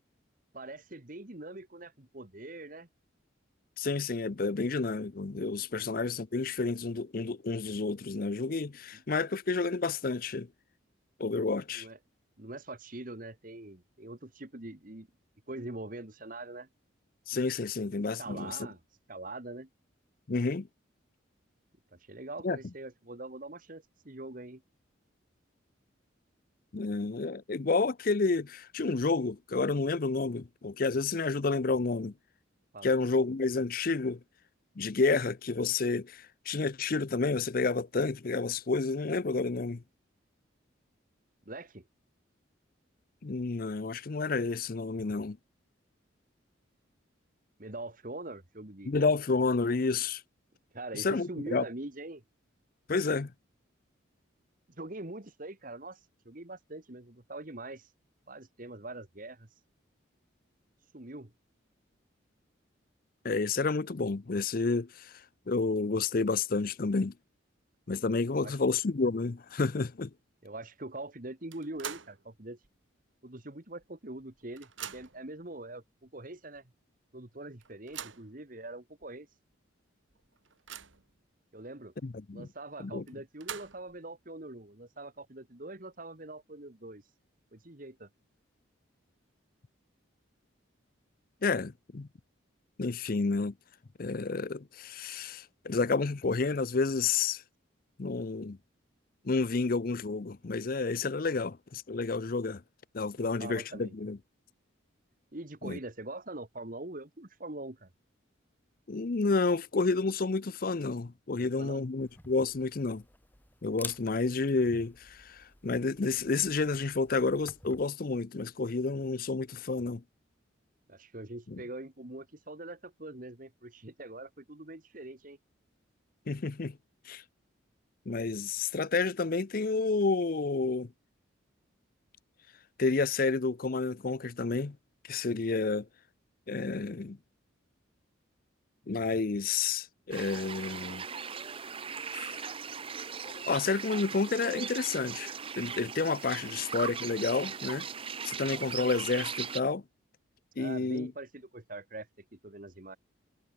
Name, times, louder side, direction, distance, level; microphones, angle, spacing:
voice 1, 0.5-2.9 5.7-5.9 8.9-9.0 11.8-12.0 12.4-15.1 15.5-16.7 18.2-19.7 21.9-24.6 32.7-32.9 41.5-41.8 47.6-48.9 50.7-52.2 54.7-57.9 58.3-59.6 60.8-61.3 68.3-68.7 70.4-72.7 73.2-76.7 77.1-79.4 81.5-81.9 82.3-87.1 87.5-88.1 103.2-103.9 105.3-107.9 111.3-111.8 120.9-125.4 146.5-146.6 150.6-152.1 152.4-153.0, right 2 dB, 45° right, 1.8 m, -43 dB
voice 2, 3.8-10.5 11.2-11.9 17.3-18.6 20.3-20.7 22.4-22.6 26.7-32.1 32.8-34.2 34.8-39.8 43.2-45.4 48.9-50.2 50.9-51.6 52.9-53.3 63.2-65.1 65.5-67.1 67.9-70.1 82.0-82.5 82.8-83.0 91.4-92.1 92.8-93.5 94.0-97.4 98.0-98.6 99.2-102.6 102.9-104.2 105.6-105.8 108.9-113.0 113.6-120.0 121.5-121.6 126.3-126.8 127.1-127.2 128.1-130.9 132.8-134.8 135.1-135.9 136.5-137.2 138.9-141.0 142.1-142.4 143.2-147.9 148.2-149.8 150.6-151.1, left 4 dB, 45° left, 0.6 m, -30 dB
sound 1, 71.5-72.2 72.6-72.7 73.8-73.9 74.2-75.3 76.1-76.2 76.6-76.7 77.6-78.3 79.0-79.1 79.5-79.6 80.1-81.1 83.1-84.0, right 9 dB, 75° right, 1.9 m, -44 dB
Camera, 112.0-117.8, left 3 dB, 10° left, 6.7 m, -50 dB
sound 2, 140.1-149.6, right 6 dB, 25° right, 0.8 m, -38 dB
head